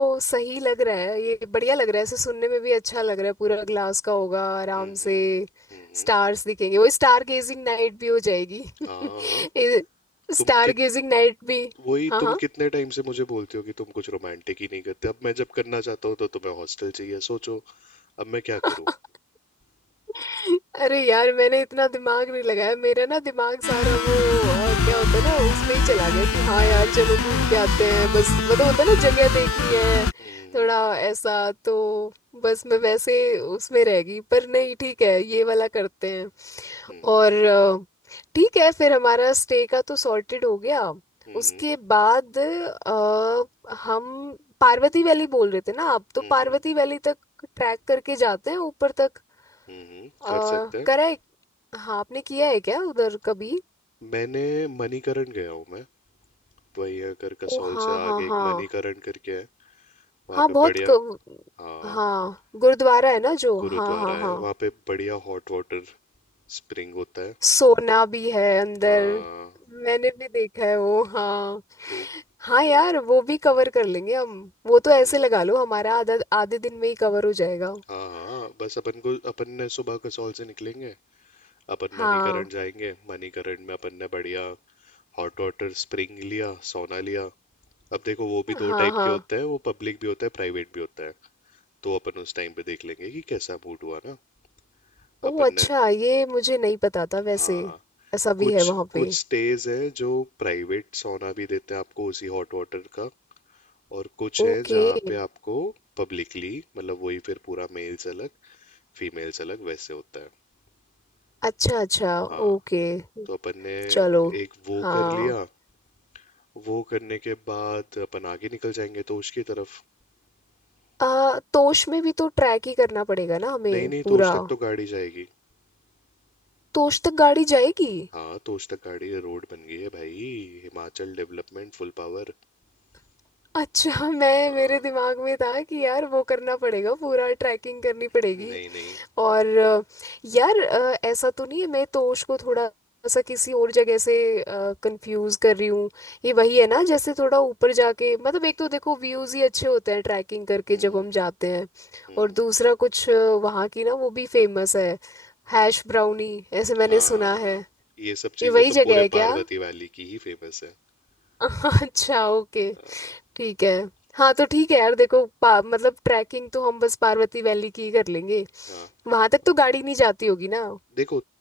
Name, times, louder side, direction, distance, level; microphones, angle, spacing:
voice 1, 0.0-5.5 6.1-9.8 10.3-11.7 12.1-12.4 18.6-18.8 20.1-37.8 38.1-41.0 41.3-47.2 47.6-49.1 50.2-51.2 51.7-53.6 57.5-58.6 60.3-61.1 61.8-64.4 67.4-69.2 69.7-77.8 82.0-82.4 88.5-89.2 95.2-97.7 98.1-99.1 104.4-105.2 111.4-113.3 113.9-114.3 114.8-115.3 121.0-124.5 126.7-128.1 133.5-142.7 143.0-151.7 151.9-157.6 158.4-159.4 161.4-170.8, left 1 dB, 15° left, 3.8 m, -21 dB
voice 2, 4.8-5.3 5.7-6.1 8.8-9.5 10.4-10.7 11.8-18.9 30.2-30.7 36.9-37.1 41.3-41.7 46.2-46.5 49.7-50.9 54.0-55.9 56.7-60.9 61.6-62.0 63.6-66.0 66.5-67.4 68.8-69.6 71.9-72.1 77.9-81.0 81.2-84.6 84.8-87.3 87.9-91.1 91.5-94.2 95.2-95.7 97.3-97.8 98.4-103.1 103.5-110.3 112.3-112.5 113.3-114.0 114.3-115.5 116.1-119.8 123.7-125.3 128.1-132.3 134.5-134.8 138.4-139.0 150.7-151.0 152.1-152.3 156.9-157.6 158.0-160.7 162.8-163.1 168.7-168.9 171.0-171.2, left 2 dB, 35° left, 2.9 m, -30 dB
sound 1, 23.6-30.1, left 5 dB, 70° left, 0.6 m, -21 dB
head